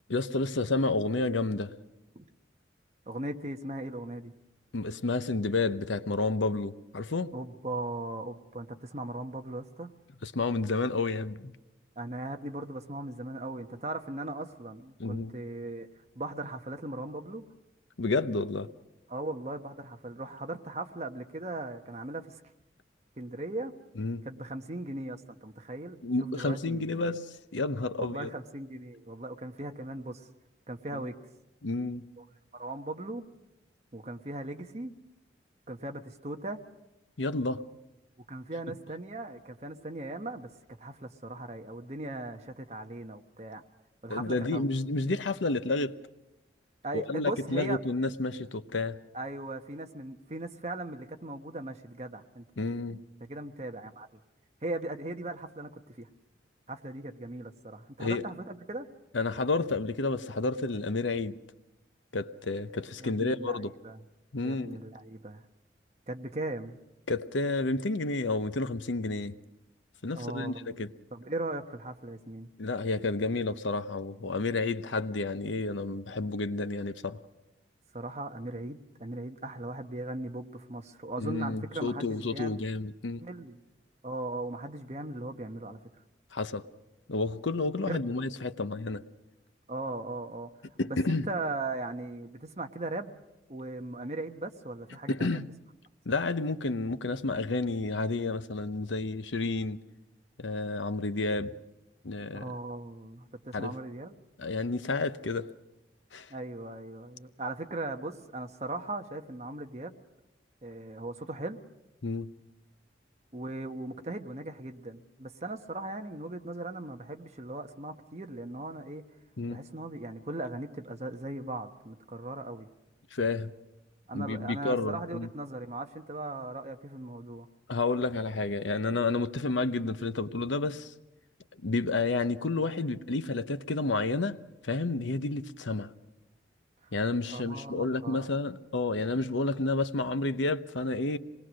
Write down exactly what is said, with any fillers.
يا اسطى لسه سامع اغنيه جامده. اغنيه ايه؟ اسمها ايه الاغنيه دي؟ اسمها سندباد بتاعت مروان بابلو، عارفه؟ اوبا. اوبا، انت بتسمع مروان بابلو يا اسطى؟ اسمعه من زمان قوي يا ابني. انا يا ابني برضو بسمعه من زمان قوي. انت تعرف ان انا اصلا كنت مم. بحضر حفلات لمروان بابلو؟ بجد والله. اه والله بحضر حفلات. روح حضرت حفله قبل كده كان عاملها في اسكندريه. مم. كانت ب خمسين جنيه اصلا، انت متخيل؟ شوف دلوقتي. خمسين جنيه بس؟ يا نهار والله ابيض. خمسين جنيه والله. وكان فيها كمان، بص، كان فيها ويكس، مم. مروان بابلو، وكان فيها ليجاسي، وكان فيها باتيستوتا، يلا. وكان فيها ناس تانية كان فيها ناس تانية ياما. بس كانت حفلة الصراحة رايقة، والدنيا شتت علينا وبتاع، والحفلة ده دي كانت مش مش دي الحفله اللي اتلغت؟ أي... وقال لك بص اتلغت هي. والناس مشيت وبتاع. أيوة، في ناس من في ناس فعلا من اللي كانت موجودة ماشي. الجدع أنت مم. كده متابع يا معلم. هي دي هي دي بقى الحفلة اللي أنا كنت فيها. الحفلة دي كانت جميلة الصراحة. أنت حضرت هي حفلات قبل كده؟ انا حضرت قبل كده، بس حضرت الامير عيد. كانت كانت في يا ابن اسكندريه برضه. اللعيبة، يا ابن امم اللعيبة. كانت بكام؟ كانت ب ميتين جنيه او ميتين وخمسين جنيه، في نفس الرينج ده اه. كده. طب إيه رأيك في الحفلة يا ياسمين؟ لا هي كانت جميله بصراحه، و- وامير عيد حد يعني ايه، انا بحبه جدا يعني بصراحه. الصراحة أمير عيد أمير عيد أحلى واحد بيغني بوب في مصر، وأظن على امم فكرة صوته محدش صوته بيعمل. جامد. امم اه اه، ومحدش بيعمل اللي هو بيعمله على فكرة. حصل. هو كل هو كل واحد بجد مميز في والله. حته معينه. اه اه اه. بس أنت يعني بتسمع كده راب وأمير عيد بس، ولا في حاجة تانية بتسمع؟ لا عادي، ممكن ممكن اسمع اغاني عاديه مثلا زي شيرين، آه عمرو دياب، آه اه، أنت بتسمع عارف، عمرو دياب؟ يعني ساعات كده. أيوه أيوه أيوه. على فكرة بص، أنا الصراحة شايف إن عمرو دياب آه، هو صوته حلو مم. و- ومجتهد وناجح جدا. بس انا الصراحه يعني من وجهه نظري انا ما بحبش اللي هو اسمعه كتير، لان هو انا ايه، بحس ان مم. هو بي- يعني كل اغانيه بتبقى زي زي بعض، متكرره قوي. فاهم. انا ب... بي- انا الصراحه بيكرر. دي وجهه مم. نظري، ما اعرفش انت بقى رايك ايه في الموضوع. هقول لك على حاجة، يعني أنا أنا متفق معاك جدا في اللي أنت بتقوله ده، بس بيبقى يعني كل واحد بيبقى ليه فلاتات كده معينة، فاهم؟ هي دي اللي تتسمع. يعني أنا مش مش بقول لك اه مثلا أه يعني أنا مش بقول لك إن أنا بسمع عمرو دياب فأنا إيه،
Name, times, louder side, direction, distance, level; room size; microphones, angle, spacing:
voice 1, 0.1-1.7 4.7-7.3 10.2-11.6 15.0-15.3 18.0-18.7 24.0-24.2 26.0-27.3 27.5-28.3 30.9-31.0 31.6-32.0 37.2-37.6 44.1-46.0 46.9-49.0 52.6-53.0 58.0-58.2 59.1-61.4 62.1-63.7 64.3-64.8 67.1-69.4 70.0-70.9 72.6-77.2 81.2-83.2 86.3-86.7 87.1-89.0 90.8-91.3 95.1-95.5 96.1-99.8 100.4-101.5 102.0-102.4 103.5-103.7 104.4-105.5 106.1-106.3 112.0-112.3 119.4-119.6 123.1-123.5 124.1-125.3 127.7-130.9 131.6-134.4 134.6-135.9 136.9-141.2, left 3 dB, 85° left, 0.8 m, -30 dB
voice 2, 3.1-4.3 7.3-9.9 12.0-15.9 16.1-17.4 19.1-22.4 23.2-23.7 24.2-26.9 28.0-30.3 30.7-31.2 32.2-32.3 32.5-33.3 33.9-34.9 35.7-36.6 38.3-40.5 40.8-43.6 44.0-44.6 46.8-47.8 49.1-52.5 53.2-54.1 54.6-56.1 56.7-58.9 63.0-64.0 64.4-65.4 66.1-66.8 70.1-70.8 71.1-72.5 77.9-82.6 83.2-83.6 84.0-85.8 87.9-88.0 89.7-90.5 90.9-93.1 93.5-95.4 102.3-104.2 106.3-109.9 110.6-111.6 113.3-119.0 119.5-122.7 124.1-127.5 136.8-136.9 137.3-138.3, right 2 dB, 35° right, 1.1 m, -38 dB
26.5 x 20.5 x 6.3 m
head